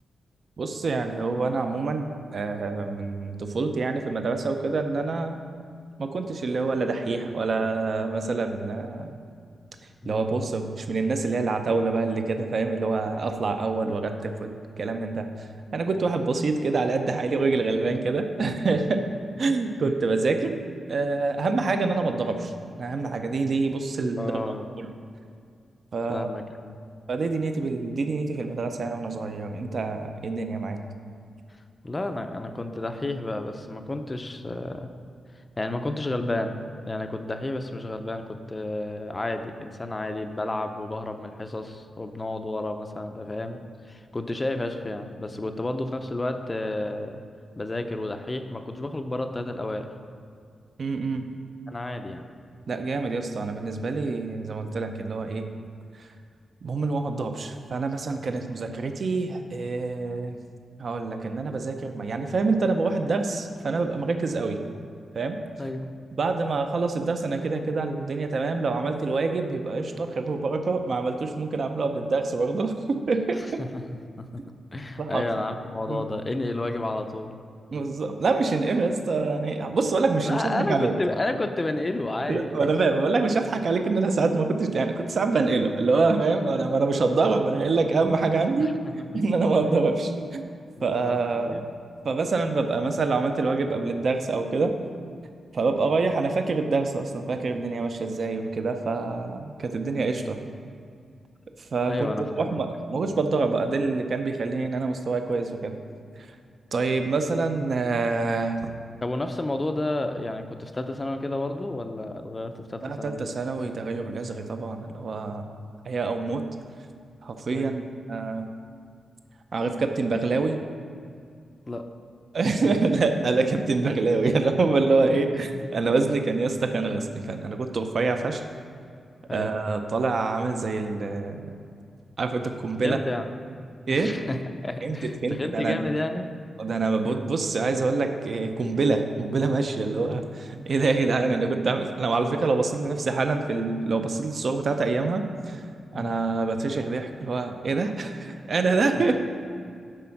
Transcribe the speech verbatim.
بص يعني هو انا عموما آه، من طفولتي يعني في المدرسه وكده ان انا ما كنتش اللي هو لا دحيح ولا مثلا اللي هو بص مش من الناس اللي هي العتاوله بقى اللي كده فاهم اللي هو اطلع اول وارتب والكلام من ده. انا كنت واحد بسيط كده على قد حالي وراجل غلبان كده. كنت بذاكر. آه، اهم حاجه ان انا ما اتضربش. اهم حاجه دي دي بص الدرجه اه كله. ف فاهمك. فدي دنيتي بال... دي دنيتي في المدرسه يعني وانا صغير يعني انت ايه الدنيا معاك؟ لا انا انا كنت دحيح بقى، بس ما كنتش يعني ما كنتش غلبان. يعني كنت دحيح بس مش غلبان، كنت عادي، انسان عادي، بلعب وبهرب من الحصص وبنقعد ورا مثلا، انت فاهم. كنت شايف فشخ يعني، بس كنت برضه في نفس الوقت آه، بذاكر ودحيح، ما كنتش بخرج بره التلاتة الاوائل. امم انا عادي يعني. لا جامد يا اسطى. انا بالنسبه لي زي ما قلت لك اللي هو ايه المهم ان هو ما اتضربش. فانا مثلا كانت مذاكرتي إيه هقول لك ان انا بذاكر يعني فاهم انت انا بروح الدرس فانا ببقى مركز قوي فاهم. ايوه. بعد ما اخلص الدرس انا كده كده الدنيا تمام. لو عملت الواجب يبقى قشطه خير وبركه، ما عملتوش ممكن اعمله قبل الدرس برضه. ايوه انا عارف الموضوع ده، انقل الواجب على طول. بالظبط. لا مش الام يا اسطى يعني بص اقول لك مش مش لا هضحك انا كنت عليك. انا كنت بنقله لا، عادي. وانا فاهم بقول لك مش هضحك عليك ان انا ساعات ما كنتش يعني كنت ساعات بنقله اللي هو فاهم انا انا مش هتضرب انا قايل لك اهم حاجه عندي ان انا ما اتضربش. ف فمثلا ببقى مثلا لو عملت الواجب قبل الدرس او كده فببقى رايح انا فاكر الدرس اصلا فاكر الدنيا ماشيه ازاي وكده فكانت الدنيا قشطه. ايوه فكنت انا بروح فاهم. ما ما كنتش بتضرب بقى ده اللي كان بيخليني ان انا مستواي كويس وكده. طيب مثلا آه، طب ونفس الموضوع ده يعني كنت في ثالثه ثانوي كده برضه، ولا اتغيرت في ثالثه انا ثالثه ثانوي؟ ثانوي تغير جذري طبعا اللي هو حياه او موت حرفيا. ايوه. آه، عارف كابتن بغلاوي؟ لا. لا انا كابتن بغلاوي. انا هو اللي هو ايه انا وزني كان يا اسطى كان وزني كان انا كنت رفيع فشخ. ايوه. آه، طالع عامل زي ال عارف انت تخنت القنبله. يعني. ايه انت تخنت ده تخنت جامد انا يعني. ده انا بص عايز اقول لك إيه، قنبله قنبله ماشيه اللي هو ايه ده يا جدعان. انا كنت عامل انا على فكره لو بصيت لنفسي حالا في ال... لو بصيت للصور بتاعت ايامها انا بتفشخ ضحك اللي هو ايه ده. انا ده.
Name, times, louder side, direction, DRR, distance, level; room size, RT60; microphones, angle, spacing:
voice 1, 0.6-5.4 6.0-9.2 10.0-15.3 15.7-19.0 19.4-20.6 20.9-24.4 24.8-24.9 25.9-26.3 27.1-30.8 50.8-51.3 52.7-55.5 56.0-56.1 56.6-60.4 60.8-64.6 65.1-65.4 66.2-73.6 75.0-75.3 75.9-76.0 77.7-81.0 82.3-90.4 90.8-91.6 92.0-94.8 95.5-100.4 101.7-105.8 106.7-108.6 112.8-115.6 115.9-116.4 117.2-117.8 118.1-118.5 119.5-120.6 122.3-128.4 129.3-131.6 132.2-133.0 133.9-134.1 134.8-135.8 136.6-145.6 145.9-149.2, right 3 dB, 50° right, 6 dB, 0.5 m, -26 dB
voice 2, 10.0-10.3 24.2-24.7 26.1-26.8 31.8-34.9 35.6-36.6 36.9-43.6 43.8-47.2 47.6-49.9 51.7-52.3 65.6-65.9 73.6-73.8 74.2-74.3 74.7-77.3 80.2-82.5 86.6-86.7 88.6-88.7 89.1-89.2 90.8-91.6 101.9-102.6 107.3-107.4 109.0-113.2 117.5-117.7 121.7-121.8 122.6-122.8 125.5-125.6 129.3-129.5 132.8-133.3 133.9-134.4 134.6-136.3 137.0-137.1 145.9-146.2, left 2 dB, 20° left, 7 dB, 0.5 m, -31 dB
10.0 x 4.3 x 5.8 m, 2.3 s
wide cardioid pair, 140°, 0 cm